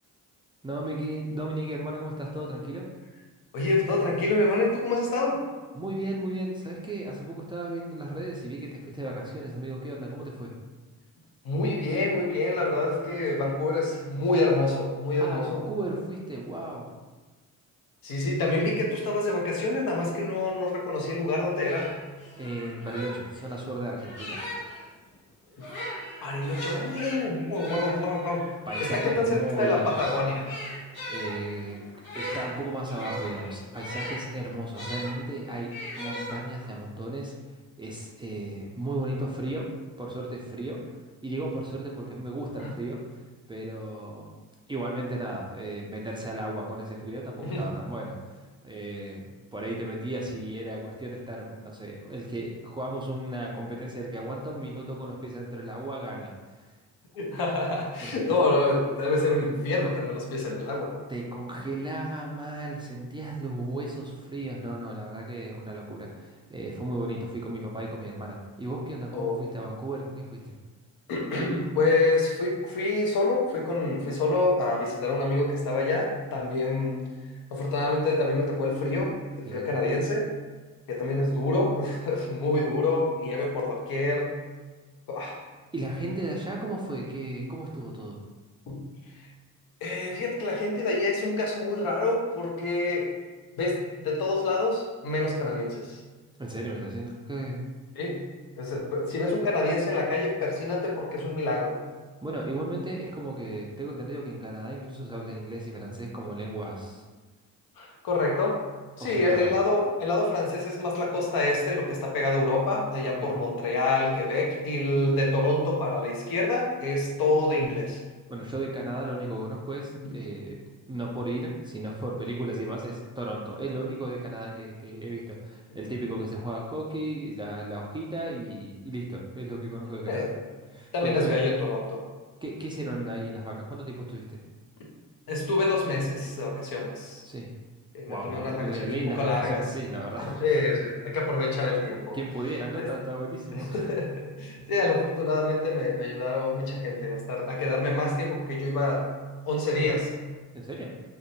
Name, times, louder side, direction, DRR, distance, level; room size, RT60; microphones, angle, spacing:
voice 1, 0.6-2.9 5.7-10.5 15.2-16.9 22.4-24.4 28.7-30.1 31.1-31.8 32.1-37.3 37.8-39.7 40.0-44.3 44.7-49.2 49.5-56.7 58.0-58.3 61.1-70.5 79.4-79.7 83.4-83.5 85.7-88.2 96.4-97.6 102.2-107.0 109.0-109.6 113.1-113.3 118.3-120.6 120.9-130.3 130.7-131.4 132.4-134.4 137.3-137.5 138.1-140.6 142.1-143.9 150.5-150.9, right 1 dB, 15° right, -3 dB, 0.3 m, -35 dB
voice 2, 3.5-5.4 11.4-15.6 18.0-21.9 25.6-25.7 26.2-28.5 28.8-30.5 42.6-42.7 47.4-47.8 57.2-61.0 69.1-69.5 71.1-77.0 77.5-80.3 80.9-84.3 85.1-85.4 88.7-88.9 89.8-93.1 93.6-96.0 98.0-98.3 98.6-101.8 107.8-108.6 109.0-118.0 120.0-120.2 130.1-130.3 130.9-132.0 135.3-137.2 137.9-139.6 140.2-142.2 142.7-142.9 143.5-149.2 149.4-150.1, left 2 dB, 65° left, -1 dB, 0.7 m, -27 dB
sound 1, 21.6-24.8 25.5-35.1 35.7-36.8, left 1 dB, 85° left, 1.3 m, -37 dB
2.6 x 2.1 x 2.6 m, 1.3 s
supercardioid pair, 55°, 38 cm